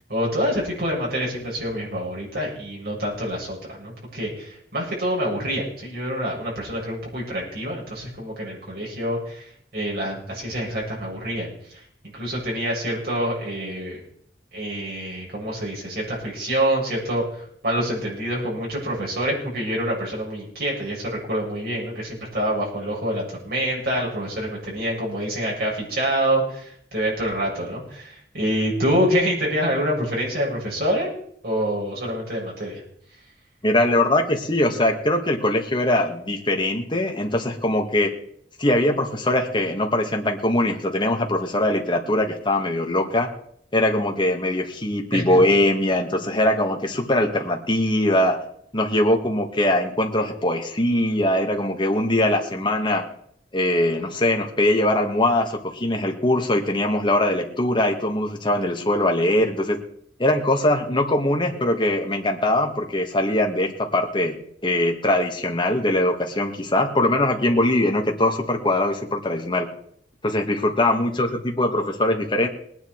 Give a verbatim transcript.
O todo ese tipo de materias siempre han sido mis favoritas y no tanto las otras, ¿no? Porque más que todo me aburrían, ¿sí? Yo era una, una persona que era un poco hiperactiva, entonces como que en el colegio eh, la- las ciencias exactas me aburrían. Incluso tenía cierto, eh, eh, ¿cómo se dice? Cierta fricción, ciertos malos entendidos con muchos profesores porque yo era una persona muy inquieta y eso recuerdo muy bien, ¿no? Que siempre estaba bajo el ojo de la tormenta, los profesores me tenían, como dicen acá, fichado, te ven todo el rato, ¿no? ¿Y tú, Kenny, tenías alguna preferencia de profesores o solamente de materia? Mira, la verdad que sí, o sea, creo que el colegio era diferente, entonces como que sí, había profesores que no parecían tan comunes, lo teníamos la profesora de literatura que estaba medio loca, era como que medio hippie, bohemia, entonces era como que súper alternativa, nos llevó como que a encuentros de poesía, era como que un día a la semana, eh, no sé, nos pedía llevar almohadas o cojines del curso y teníamos la hora de lectura y todo el mundo se echaba en el suelo a leer, entonces eran cosas no comunes, pero que me encantaban porque salían de esta parte eh, tradicional de la educación quizás, por lo menos aquí en Bolivia, ¿no? Que todo es súper cuadrado y súper tradicional. Entonces disfrutaba mucho ese tipo de profesores diferentes.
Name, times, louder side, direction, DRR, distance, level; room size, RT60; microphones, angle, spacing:
voice 1, 0.1-11.8 12.1-14.0 14.5-31.1 31.4-32.8 45.1-45.4, equal, 60° right, -3 dB, 7.3 m, -26 dB
voice 2, 33.6-38.1 38.6-43.3 43.7-48.4 48.7-53.0 53.5-59.8 60.2-64.3 64.6-69.7 70.2-72.5, left 1 dB, 30° left, 1 dB, 1.9 m, -21 dB
20.0 x 9.7 x 4.7 m, 0.66 s
head